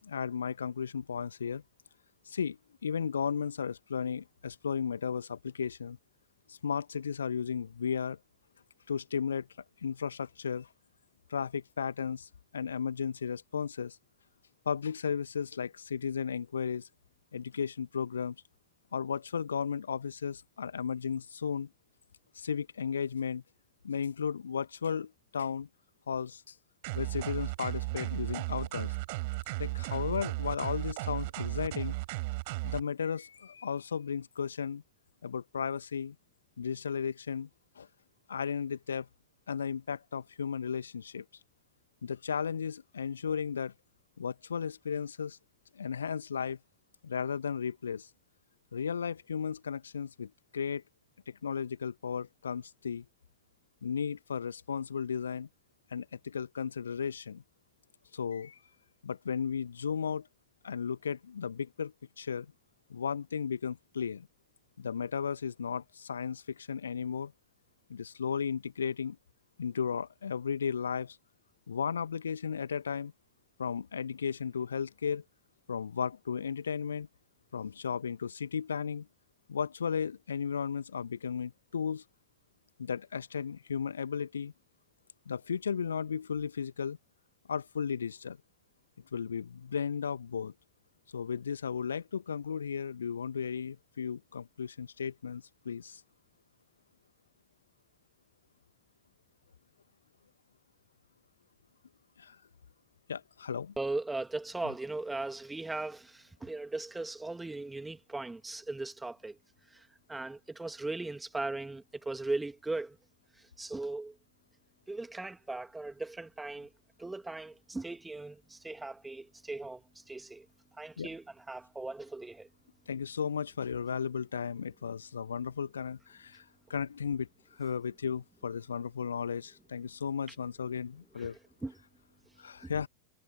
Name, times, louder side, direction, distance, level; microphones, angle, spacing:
voice 1, 0.0-1.6 2.3-6.0 6.5-8.2 8.9-9.5 9.8-10.7 11.3-14.0 14.6-16.9 17.3-18.3 18.9-21.7 22.3-23.4 23.8-25.7 26.1-26.5 26.9-28.9 29.6-32.0 32.6-34.8 35.2-36.1 36.6-37.5 37.7-37.9 38.3-39.1 39.5-41.2 42.0-43.7 44.2-45.4 45.7-46.6 47.0-48.1 48.7-50.8 51.3-53.0 53.8-55.5 55.9-57.4 58.1-58.6 59.0-60.3 60.6-62.5 62.9-64.3 64.8-67.3 67.9-69.2 69.6-71.2 71.7-73.1 73.6-75.2 75.7-77.1 77.5-79.1 79.5-82.0 82.8-84.5 85.2-87.0 87.5-88.4 89.1-90.5 91.1-96.0 102.2-102.4 103.1-103.7 104.6-104.7 121.0-121.1 122.9-126.4 126.7-127.3 127.6-131.4 132.4-132.9, left 7 dB, 70° left, 1.6 m, -35 dB
sound 1, 26.8-32.8, right 24 dB, 50° right, 7.6 m, -35 dB
voice 2, 103.8-109.4 109.7-109.8 110.1-113.0 113.6-114.1 114.9-116.7 117.0-119.8 120.1-120.4 120.8-122.5 131.2-131.3 131.6-131.7 132.6-132.7, right 2 dB, 10° right, 2.7 m, -38 dB
figure-of-eight pair, 90°, 0 cm